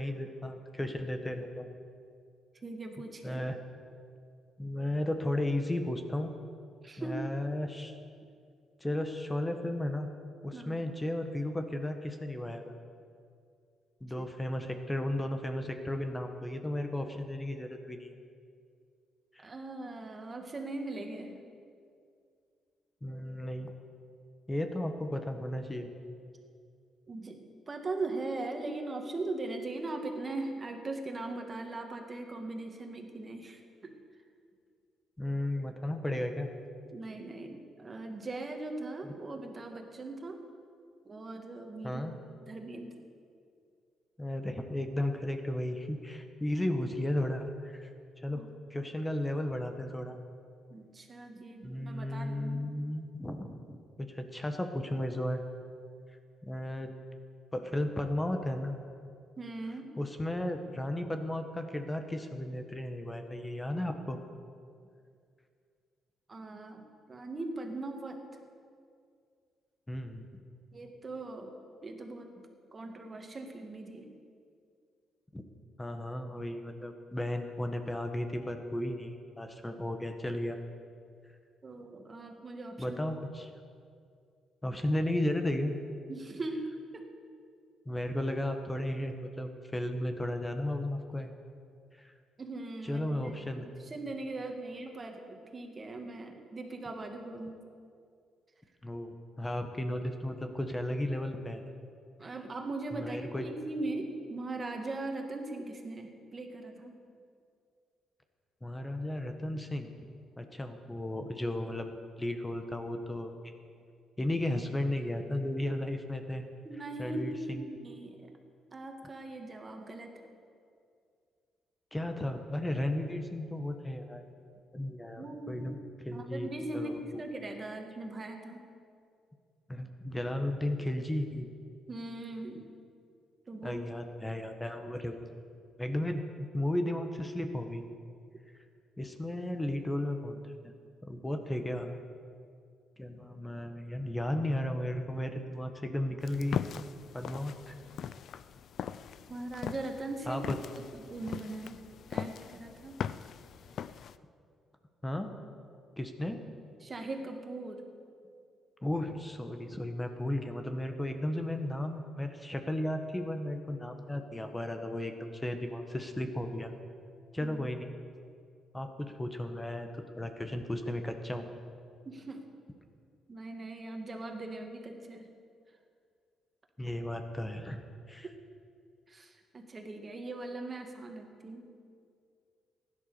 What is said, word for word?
नहीं देता क्वेश्चन देते रहे तो। ठीक है, पूछिए। मैं मैं तो थोड़े इजी पूछता हूँ। मैं श- चलो, शोले फिल्म है ना, हाँ। उसमें जय और वीरू का किरदार किसने निभाया था? दो फेमस एक्टर, उन दोनों फेमस एक्टरों के नाम दो, ये तो मेरे को ऑप्शन देने की जरूरत भी नहीं है। ऑप्शन नहीं मिलेंगे? हम्म, नहीं, ये तो आपको पता होना चाहिए। जी, पता तो है लेकिन ऑप्शन तो देना चाहिए ना। आप इतने एक्टर्स के नाम बता ला पाते हैं कॉम्बिनेशन में कि नहीं? हम्म, बताना पड़ेगा क्या? नहीं नहीं, अ, जय जो था वो अमिताभ बच्चन था, और वीरू हाँ। धर्मेंद्र। अरे एकदम करेक्ट भाई। इजी पूछ लिया थोड़ा। चलो, क्वेश्चन का लेवल बढ़ाते हैं थोड़ा। अच्छा जी, मैं बता दूंगी। हम्म, कुछ अच्छा सा पूछूंगा इस बार। अ, प- फिल्म पद्मावत है ना, हम्म। उसमें रानी पद्मावत का किरदार किस अभिनेत्री ने निभाया था, ये याद है आपको? आ, रानी पद्मावत। हम्म। ये तो ये तो बहुत कंट्रोवर्शियल फिल्म भी थी। हाँ हाँ, वही मतलब बहन होने पे आ गई थी पर हुई नहीं, लास्ट में हो गया, चल गया। तो आप मुझे ऑप्शन। बताओ कुछ। ऑप्शन देने की जरूरत है क्या? मेरे को लगा आप थोड़े ये मतलब फिल्म में थोड़ा ज्यादा होगा आपको है। हम्म चलो मैं नहीं, ऑप्शन। ऑप्शन देने की जरूरत नहीं है, पर ठीक है, मैं दीपिका पादुकोण। ओ, आपकी नॉलेज तो मतलब कुछ अलग ही लेवल पे है। अब आप मुझे बताइए मेरे को। कि इसी में महाराजा रतन सिंह किसने प्ले करा था? महाराजा रतन सिंह, अच्छा वो जो मतलब लीड रोल था वो तो इन, इन्हीं के हस्बैंड ने किया था जो रियल लाइफ में थे, रणवीर सिंह। नहीं, आपका ये जवाब गलत है। क्या था? अरे रणवीर सिंह तो वो थे यार, याद नहीं आया वो, मेरे को एकदम। हाँ, रणवीर खिलजी, अ, सिंह ने किसका वो किरदार निभाया था? जलालुद्दीन खिलजी। हम्म। तो अ, वो। याद है, याद है, अरे वो एकदम ये मूवी दिमाग से स्लिप हो गई। इसमें लीड रोल में कौन थे? वो थे क्या? क्या नाम है यार, याद नहीं आ रहा मेरे को, मेरे दिमाग से एकदम निकल गई पद्मावत। महाराजा रतन सिंह आप बत... कपूर ने बनाया, एक्ट करा था। हाँ, किसने? Shahid Kapoor. Oh sorry sorry, मैं भूल गया, मतलब मेरे को एकदम से मेरा नाम, मेरे शक्ल याद थी पर मेरे को नाम याद नहीं आ पा रहा था, वो एकदम से दिमाग से स्लिप हो गया। चलो कोई नहीं, आप कुछ पूछो, मैं तो थोड़ा क्वेश्चन पूछने में कच्चा हूँ। नहीं नहीं, आप जवाब देने में भी कच्चे हैं। ये बात तो है। अच्छा ठीक है, ये वाला मैं आसान रखती हूँ।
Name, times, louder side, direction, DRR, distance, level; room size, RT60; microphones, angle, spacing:
voice 1, 0.0-1.7 3.2-3.6 4.6-6.3 7.0-8.0 8.8-10.1 10.4-12.8 14.0-18.1 19.3-19.4 23.0-23.7 24.5-25.9 35.2-36.5 41.8-42.1 44.2-47.9 48.2-48.4 48.7-50.2 51.6-55.4 56.4-56.9 57.5-58.8 60.0-64.2 69.9-70.3 75.3-75.4 75.8-80.6 82.8-83.5 84.6-85.8 87.8-91.3 92.0-92.1 92.8-93.7 98.8-101.6 102.2-102.3 102.9-103.4 108.6-110.1 110.4-113.6 114.2-116.4 117.0-117.6 121.9-124.2 124.7-125.8 126.0-127.2 129.7-131.5 133.6-135.2 135.8-137.9 139.0-140.7 141.0-141.9 143.0-146.6 147.1-147.8 150.3-150.6 155.0-155.3 156.0-156.4 158.8-166.7 167.3-167.9 168.7-171.5 176.8-177.8 178.1-178.3, left 1 dB, 15° left, 6 dB, 1.4 m, -34 dB
voice 2, 2.6-3.4 6.8-7.2 10.5-10.8 14.2-14.3 19.4-21.4 27.1-27.4 27.7-34.0 36.9-40.4 41.1-42.0 42.4-43.0 48.3-48.5 50.7-52.7 59.4-59.9 66.3-68.2 70.7-71.5 71.8-72.4 72.7-74.2 81.6-83.0 86.1-87.1 92.4-97.6 102.2-107.0 116.6-118.3 118.7-120.2 125.2-125.7 126.1-128.6 131.9-132.7 133.5-133.8 149.3-150.4 150.9-153.0 156.8-157.9 167.4-167.7 172.1-172.5 173.3-175.3 179.1-181.7, right 2 dB, 30° right, 4 dB, 2.1 m, -40 dB
sound 1, 146.2-154.2, left 8 dB, 65° left, 0.4 m, -40 dB
15.5 x 11.0 x 6.8 m, 2.3 s
cardioid pair, 90°, 0 cm